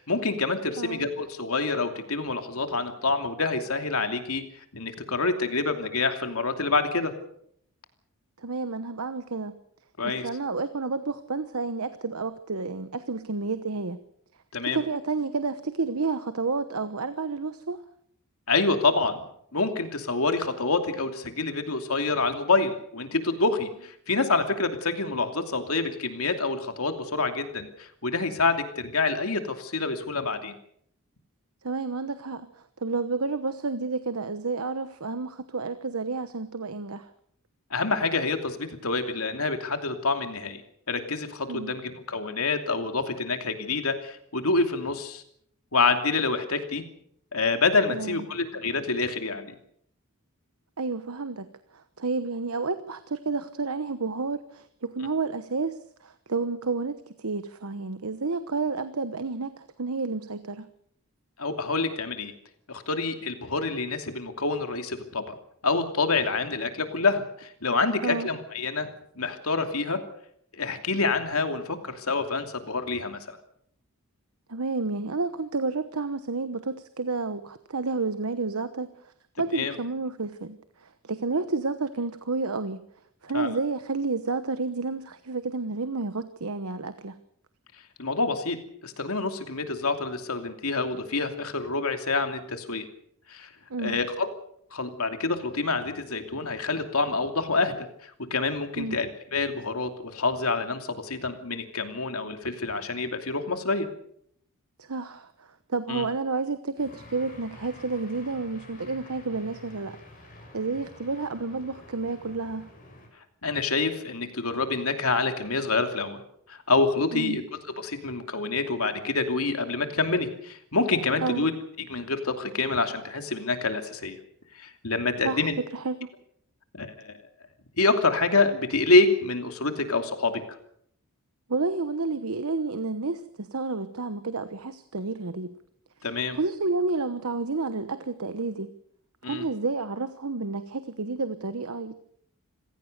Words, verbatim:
ممكن كمان ترسمي آه. جدول صغير أو تكتبي ملاحظات عن الطعم، وده هيسهّل عليكِ إنِّك تكرّري التجربة بنجاح في المرات اللي بعد كده. تمام، أنا هابقى أعمل كده، بس كويس. أنا أوقات وأنا باطبخ بانسى إني أكتب أو أكت يعني أكتب الكميات إيه هي، في تمام. طريقة تانية كده أفتكر بيها خطوات أو أرجع للوصفة؟ أيوه طبعًا، ممكن تصوّري خطواتِك أو تسجّلي فيديو قصير على الموبايل وأنتِ بتطبخي، في ناس على فكرة بتسجّل ملاحظات صوتية بالكميات أو الخطوات بسرعة جدًا، وده هيساعدِك ترجعي لأي تفصيلة بسهولة بعدين. تمام عندك حق، طب لو باجرب وصفة جديدة كده إزاي أعرف أهم خطوة أركز عليها عشان الطبق ينجح؟ أهم حاجة هي تضبيط التوابل لأنها بتحدد الطعم النهائي، ركّزي في خطوة إمم. دمج المكونات أو إضافة النكهة الجديدة، ودوقي في النُص وعدّلي لو احتجتِ، آآ بدل ما تسيبي تمام. كل التغييرات للآخر يعني. أيوه فهمتك. طيب يعني أوقات باحتار كده أختار أنهي بُهار يكون هو الأساس لو المكونات كتير، فيعني إزاي أقرر أبدأ بأنهي نكهة تكون هي اللي مسيطرة؟ أو هاقول لِك تعملي إيه، اختاري البهار اللي يناسب المكون الرئيسي في الطبق، أو الطابع العام للأكلة كلها، لو عندِك أكلة آه. معينة محتارة فيها احكي لي عنها ونفكر سوا في أنسب بهار ليها مثلًا. تمام، يعني أنا كنت جرّبت أعمل صينية بطاطس كده وحطيت عليها روزماري وزعتر بدل تمام. الكمون والفلفل، لكن ريحة الزعتر كانت قوية أوي، فأنا فعلًا. إزاي أخلّي الزعتر يدّي لمسة خفيفة كده من غير ما يغطي يعني على الأكلة؟ الموضوع بسيط، استخدمي نُص كمية الزعتر اللي استخدمتيها وضيفيها في آخر ربع ساعة من التسوية. آآ إمم. خط خل بعد كده اخلطيه مع زيت الزيتون هيخلّي الطعم أوضح وأهدى، وكمان ممكن إمم. تقلّلي باقي البهارات وتحافظي على لمسة بسيطة من الكمون أو الفلفل عشان يبقى في روح مصرية. صح. طب هو إمم. أنا لو عايزة أبتكر تركيبة نكهات كده جديدة ومش متأكدة تعجب الناس والّا لأ، إزاي أختبرها قبل ما أطبخ الكمية كلها؟ أنا شايف إنِّك تجرّبي النكهة على كمية صغيرة في الأول، أو اخلطي إمم. جزء بسيط من المكونات وبعد كده دوقي قبل ما تكمّلي، ممكن كمان تدوقي آه. النتيج من غير طبخ كامل عشان تحسّي بالنكهة الأساسية. لمّا صح تقدّمي فكرة حلوة. آآ إيه أكتر حاجة بتقلقِك من أسرتِك أو صحابِك؟ والله هو أنا اللي بيقلقني إن الناس تستغرب الطعم كده أو يحسوا بتغيير غريب، إمم. خصوصًا يعني لو متعودين على الأكل التقليدي، فأنا إمم. إزاي أعرّفهم بالنكهات الجديدة بطريقة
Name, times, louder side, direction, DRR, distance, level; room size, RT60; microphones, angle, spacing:
voice 1, 0.0-4.4 4.7-7.1 10.0-10.3 14.5-14.8 18.5-19.2 19.5-30.5 37.7-40.6 40.9-45.2 45.7-46.8 47.3-49.5 61.4-62.3 62.7-65.3 65.6-68.9 69.2-70.0 70.5-73.4 79.5-79.7 83.3-83.5 88.0-92.8 93.3-93.5 93.8-94.3 94.7-103.9 105.9-106.0 113.4-116.2 116.5-117.4 117.8-121.5 121.9-124.2 124.5-125.5 126.7-127.1 127.8-130.4 136.0-136.4 139.2-139.4, left 3 dB, 80° left, 7 dB, 2.8 m, -27 dB
voice 2, 0.8-1.1 8.4-9.6 10.0-14.0 14.6-17.8 31.6-37.1 41.5-41.7 47.9-48.3 50.8-51.5 51.7-60.7 68.0-68.3 74.5-82.8 83.2-87.2 93.7-94.0 98.8-99.0 104.8-110.0 110.5-112.7 117.1-117.4 121.2-121.5 125.2-126.1 131.5-135.5 136.3-138.7 139.2-141.9, right 3 dB, 80° right, 11 dB, 1.1 m, -30 dB
sound 1, 106.8-113.1, left 1 dB, 40° left, 6.9 m, -49 dB
26.5 x 16.5 x 6.8 m, 0.68 s
head